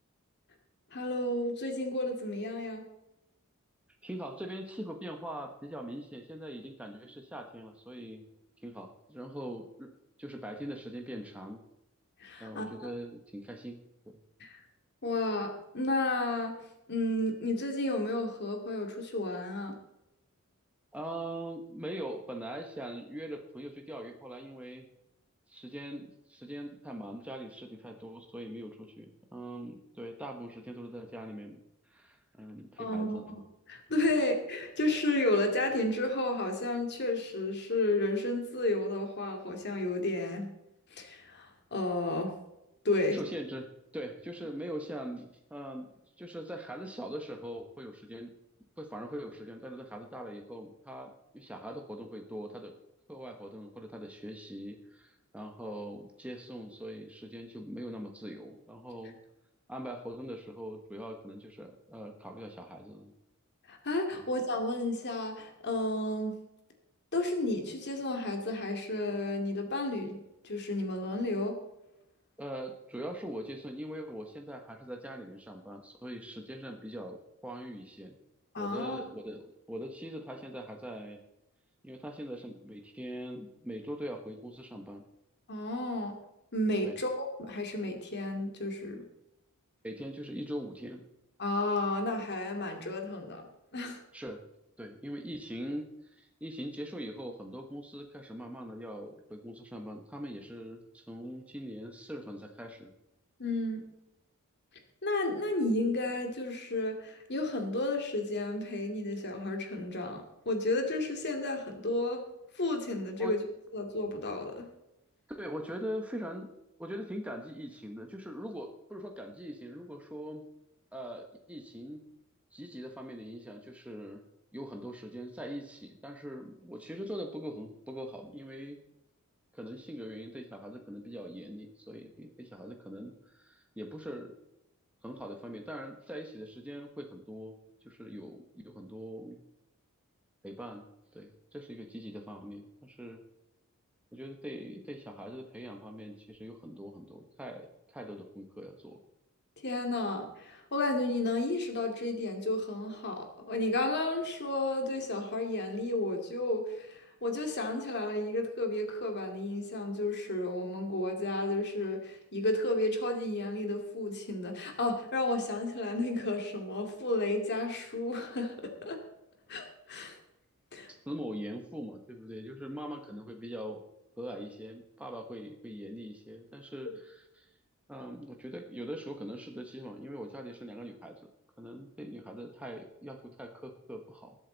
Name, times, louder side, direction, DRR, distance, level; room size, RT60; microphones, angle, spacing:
voice 1, 0.9-2.8 12.2-12.7 14.4-14.6 15.0-16.5 16.9-19.7 32.8-33.4 33.7-40.5 40.9-42.3 42.8-43.2 63.7-66.3 67.1-70.2 70.4-71.6 78.5-79.0 85.5-86.1 86.5-89.0 91.4-93.5 93.7-94.0 103.4-103.8 105.0-112.2 112.5-113.4 113.7-114.7 149.6-169.0 169.5-170.2 170.7-170.9, left 2 dB, 50° left, 3 dB, 2.5 m, -32 dB
voice 2, 4.0-8.2 8.6-9.9 10.2-11.6 12.4-13.8 14.1-14.2 20.9-24.8 25.5-31.6 31.9-33.3 43.1-48.3 48.8-52.7 53.1-59.2 59.7-63.1 64.1-64.3 72.4-78.2 78.6-81.2 81.8-85.0 86.8-87.0 89.8-91.0 94.1-94.4 94.8-102.9 113.2-113.4 115.3-116.5 116.8-120.4 120.9-122.0 122.5-124.2 124.5-128.8 129.5-134.3 135.0-137.6 137.8-139.4 140.4-140.9 141.1-143.2 144.1-147.7 147.9-149.0 170.9-173.8 174.2-177.5 177.9-181.2 181.6-184.4, equal, 5° right, 2 dB, 1.1 m, -42 dB
20.5 x 8.0 x 4.0 m, 0.89 s
head